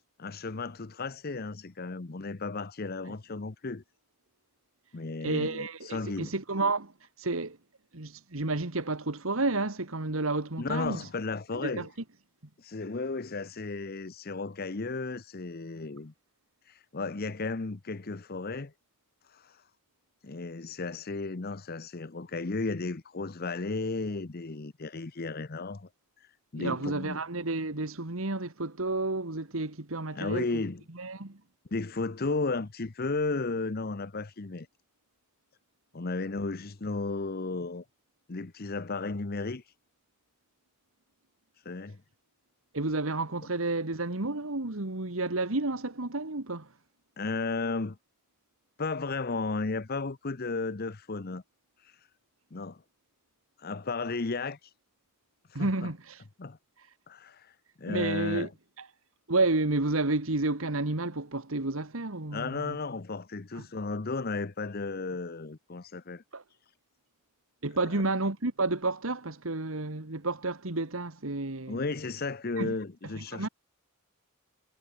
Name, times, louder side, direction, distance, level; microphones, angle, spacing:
voice 1, 0.2-3.8 4.9-6.3 10.6-11.9 12.6-16.1 16.6-18.7 19.2-19.6 20.2-25.9 26.2-27.2 30.1-30.8 31.7-34.7 35.9-37.8 38.3-39.7 41.6-42.0 47.2-48.0 48.8-51.4 51.8-52.1 52.5-52.8 53.6-54.7 55.5-55.9 56.4-56.6 57.1-58.5 62.3-66.2 71.7-73.5, left 3 dB, 45° left, 0.8 m, -34 dB
voice 2, 5.2-6.9 7.2-7.6 7.9-11.1 11.5-11.9 26.6-30.6 30.9-31.4 42.7-46.7 55.5-56.2 56.8-56.9 57.9-58.5 58.8-58.9 59.3-62.8 63.5-63.6 66.3-66.4 67.6-71.8 72.6-72.8 73.1-73.5, right 2 dB, 75° right, 2.0 m, -31 dB
head